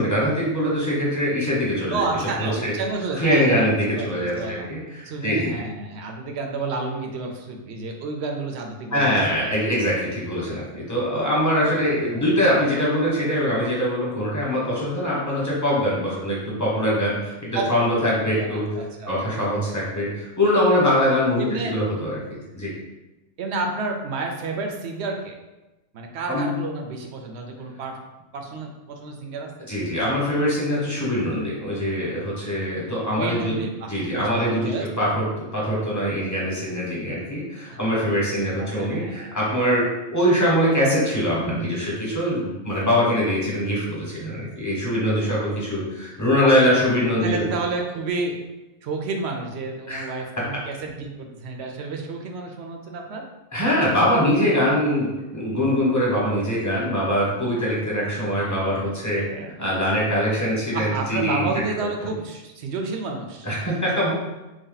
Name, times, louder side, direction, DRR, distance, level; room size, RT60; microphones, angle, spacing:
voice 1, 0.0-2.0 2.4-2.7 3.1-5.6 8.9-18.7 19.0-22.7 26.3-26.6 29.7-33.5 33.9-34.7 35.0-47.4 49.9-50.1 53.5-55.1 55.3-61.5 62.0-62.1 63.4-64.1, equal, 15° left, -6 dB, 1.1 m, -23 dB
voice 2, 1.9-4.7 5.0-9.1 11.8-12.3 17.5-17.7 18.2-19.2 21.4-21.7 23.4-25.4 25.9-28.0 28.3-29.7 33.1-34.9 37.7-37.8 38.6-39.3 47.1-48.4 48.8-53.2 58.3-58.9 59.1-59.5 60.7-63.5, right 3 dB, 65° right, 2 dB, 0.8 m, -30 dB
3.2 x 2.7 x 3.9 m, 1.0 s
omnidirectional pair, 1.3 m